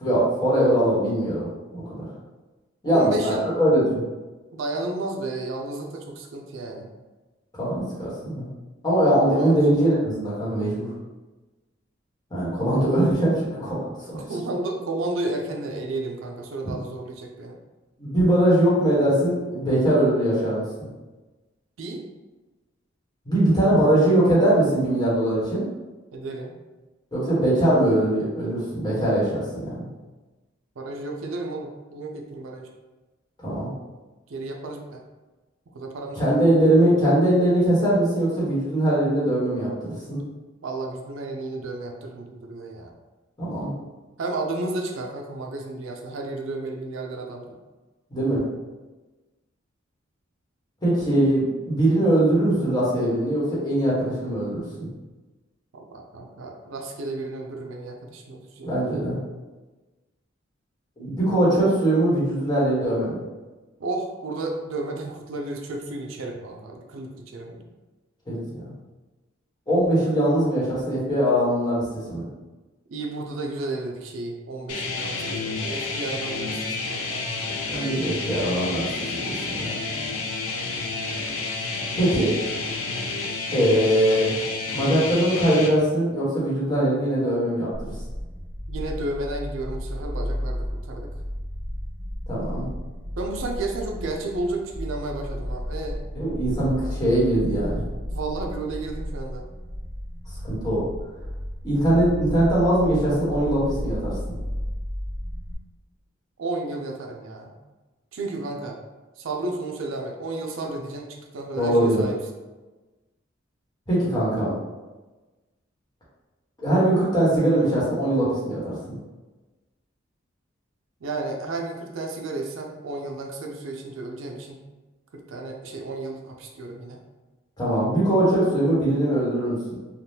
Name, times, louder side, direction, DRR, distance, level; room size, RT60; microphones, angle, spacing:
voice 1, 0.0-2.0 2.8-4.0 7.5-8.5 8.8-10.9 12.3-14.2 16.6-16.8 18.0-20.9 23.3-25.6 27.1-29.9 33.4-33.7 36.2-40.2 43.4-43.7 48.1-48.4 50.8-54.9 58.6-59.2 61.0-63.2 68.3-68.6 69.7-71.8 72.1-72.2 77.7-78.9 79.2-79.7 82.0-82.3 83.5-84.3 84.7-87.9 92.3-92.6 96.2-97.8 100.4-100.8 101.6-104.1 111.5-112.1 113.9-114.5 116.6-118.7 127.6-129.6, right 1 dB, 20° left, -8 dB, 1.2 m, -21 dB
voice 2, 2.9-3.5 4.5-6.9 9.3-9.6 14.3-17.6 21.8-22.0 26.1-26.6 30.8-32.7 34.3-35.0 35.7-36.3 40.6-42.9 44.2-47.6 55.7-59.0 63.8-67.7 72.9-77.3 88.7-91.1 93.2-96.0 97.5-97.6 98.1-99.4 106.4-107.6 108.1-108.8 109.2-112.2 121.0-124.6 125.1-127.0, right 2 dB, 70° right, 2 dB, 0.4 m, -32 dB
sound 1, 74.7-85.7, left 3 dB, 90° left, 0.5 m, -30 dB
sound 2, 87.7-105.5, equal, 20° right, 0.5 m, -33 dB
3.5 x 2.2 x 2.7 m, 1.2 s
head